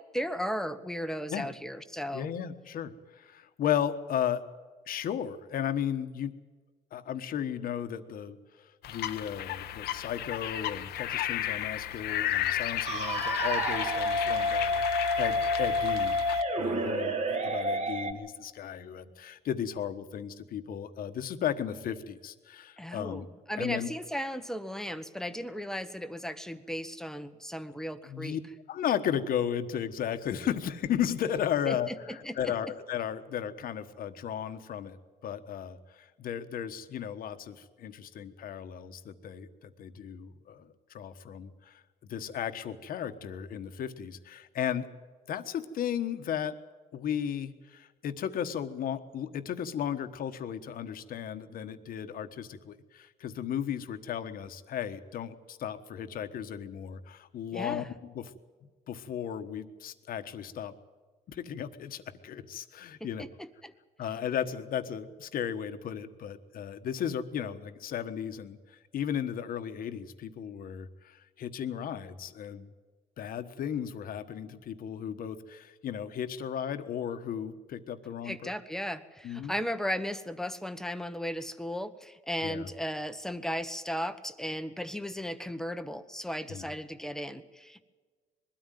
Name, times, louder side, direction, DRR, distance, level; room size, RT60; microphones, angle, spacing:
voice 1, 0.0-2.3 22.8-28.4 31.7-32.5 57.5-57.9 63.0-63.7 78.2-87.8, equal, 5° left, 9 dB, 1.1 m, -36 dB
voice 2, 2.1-4.4 4.9-6.4 6.9-16.2 16.6-23.3 23.6-23.9 28.0-28.4 28.7-35.0 35.2-39.5 39.8-44.9 45.3-46.6 46.9-58.3 58.9-60.7 61.3-63.2 64.0-72.7 73.2-78.5 79.2-79.6 82.4-82.7 86.5-86.7, left 9 dB, 60° left, 9 dB, 1.3 m, -35 dB
sound 1, 8.8-16.4, left 12 dB, 75° left, 1.0 m, -33 dB
sound 2, 12.9-18.1, left 1 dB, 40° right, 2.3 m, -29 dB
21.5 x 13.0 x 9.2 m, 1.4 s
cardioid pair, 110°, 17 cm